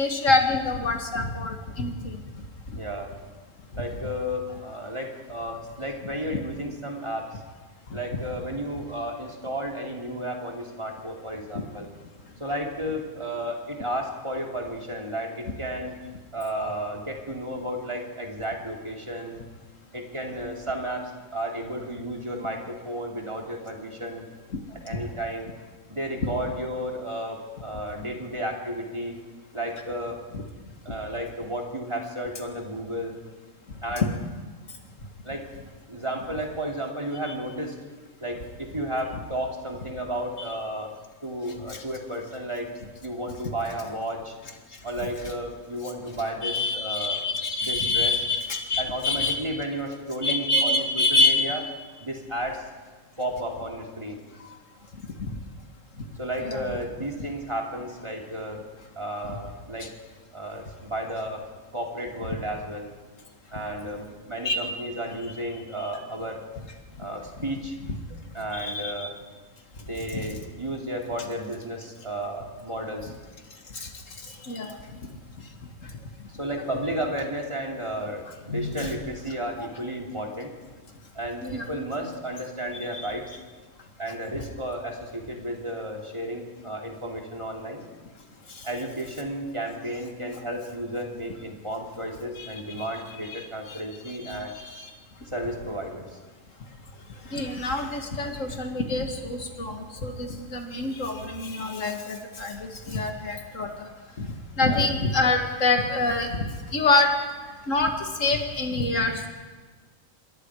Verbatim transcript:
shared in the WhatsApp or anything. Yeah, like uh, uh, like uh, like when you're using some apps, like uh, when you uh, install any new app on your smartphone, for example. So like uh, uh, it asks for your permission that it can uh, get to know about like exact location. It can uh, some apps are able to use your microphone without your permission at any time. They record your uh, uh, day-to-day activity, like uh, uh, like what you have searched on the Google, and like example, like for example, you have noticed like if you have talked something about uh, to uh, to a person, like you want to buy a watch, or like uh, you want to buy this uh, this dress, and automatically when you are scrolling on the social media, this ads pop up on your screen. So like Yeah. uh, these things happens like uh, uh, like uh, by the corporate world as well, and uh, many companies are using uh, our uh, speech, and uh, they use it for their business uh, models. Yeah. So like public awareness and uh, digital literacy are equally important, and Yeah. people must understand their rights and the risk uh, associated with uh, sharing uh, information online. Education campaign can help users make informed choices and demand greater transparency and service providers. Yeah, now this time social media is so strong. So this is the main problem in our life that the privacy are hacked or the Yeah, nothing uh, that uh, you are not safe in years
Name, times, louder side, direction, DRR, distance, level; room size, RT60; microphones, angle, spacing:
voice 1, 0.0-2.2 24.9-25.1 26.2-26.3 30.3-30.4 41.7-41.8 46.4-49.4 50.2-51.4 56.4-56.6 64.4-64.6 65.8-65.9 68.5-69.1 70.1-70.3 73.7-73.9 74.2-74.7 78.5-78.9 81.4-81.7 82.9-83.1 88.5-88.6 92.4-92.9 93.3-93.4 93.7-93.8 94.1-94.9 97.3-103.9 104.2-107.1 107.7-109.3, left 2 dB, 65° left, 4 dB, 2.5 m, -26 dB
voice 2, 2.7-3.1 3.7-7.4 7.9-11.9 12.4-15.9 16.3-19.4 19.9-24.3 24.7-25.5 25.9-29.2 29.5-30.2 30.8-33.2 33.8-34.1 35.2-35.4 35.9-37.7 38.2-40.9 41.2-42.7 43.0-44.3 44.8-47.2 47.6-48.1 48.8-50.8 51.1-51.6 52.0-52.6 53.2-54.2 56.2-58.6 58.9-59.9 60.3-61.4 61.7-62.9 63.5-66.4 67.0-67.7 68.3-69.1 69.9-73.1 76.3-80.5 81.1-83.4 84.0-87.8 88.6-94.5 95.3-96.2 104.6-104.8, right 1 dB, 20° right, 1 dB, 2.9 m, -33 dB
26.0 x 22.0 x 4.9 m, 1.4 s
omnidirectional pair, 1.4 m